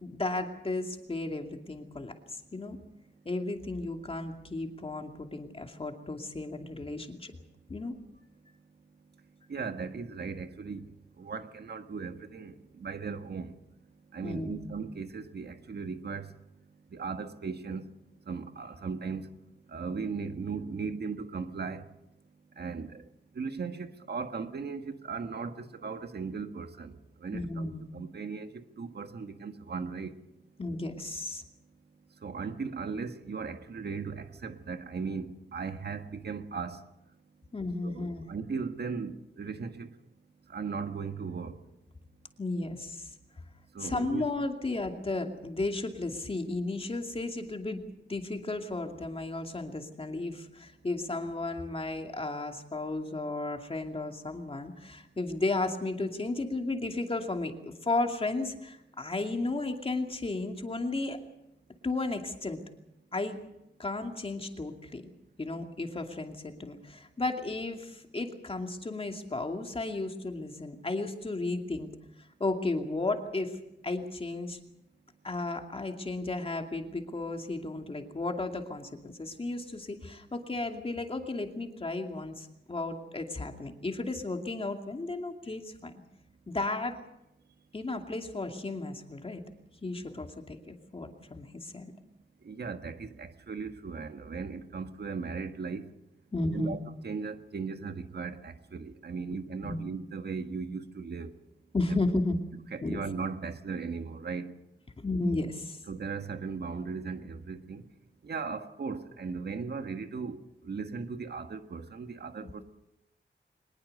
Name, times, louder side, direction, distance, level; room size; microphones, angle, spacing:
voice 1, 0.0-2.8 3.2-7.3 7.7-8.0 14.2-14.7 27.3-27.9 30.6-31.4 37.5-38.3 42.4-43.1 43.8-47.8 48.1-61.2 61.8-62.6 63.1-63.4 63.8-65.0 65.4-71.9 72.4-73.6 73.8-74.6 75.2-85.9 86.5-87.0 87.7-89.4 89.8-91.9 96.3-96.8 99.6-99.8 101.7-102.4 102.8-103.0 105.0-105.8, left 2 dB, 30° left, 2.5 m, -34 dB
voice 2, 9.5-13.6 14.1-16.4 16.9-17.9 18.2-19.3 19.7-21.9 22.5-30.1 32.2-36.9 37.8-39.9 40.5-41.7 43.7-44.2 92.4-95.9 96.5-101.3 102.7-104.5 105.9-107.8 108.2-112.6, right 5 dB, 60° right, 1.6 m, -37 dB
23.5 x 20.5 x 6.6 m
wide cardioid pair, 145°, 19 cm